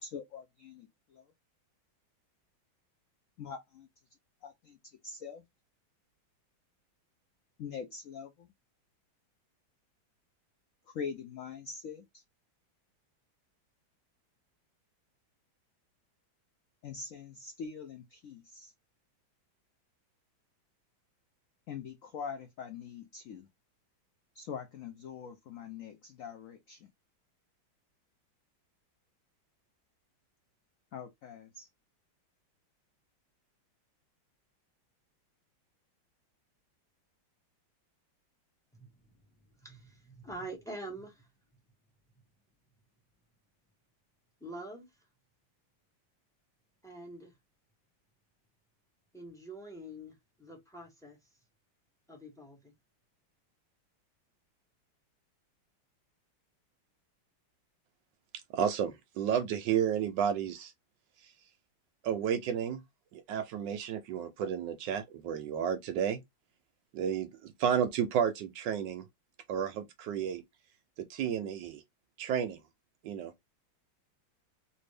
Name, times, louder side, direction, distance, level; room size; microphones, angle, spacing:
voice 1, 0.0-1.2 3.4-3.9 4.4-4.8 5.0-5.4 7.6-8.5 10.9-12.2 16.8-18.7 21.7-23.5 24.3-26.9 30.9-31.7, left 6 dB, 85° left, 0.7 m, -43 dB
voice 2, 38.7-41.3 44.4-44.9 46.8-47.4 49.1-51.3 52.1-52.7, right 1 dB, ahead, 0.9 m, -46 dB
voice 3, 58.5-60.7 61.2-61.3 62.0-62.8 63.1-66.2 66.9-69.1 69.5-70.4 71.0-71.8 72.2-72.6 73.0-73.4, right 8 dB, 75° right, 1.1 m, -32 dB
3.2 x 2.7 x 3.2 m
omnidirectional pair, 2.2 m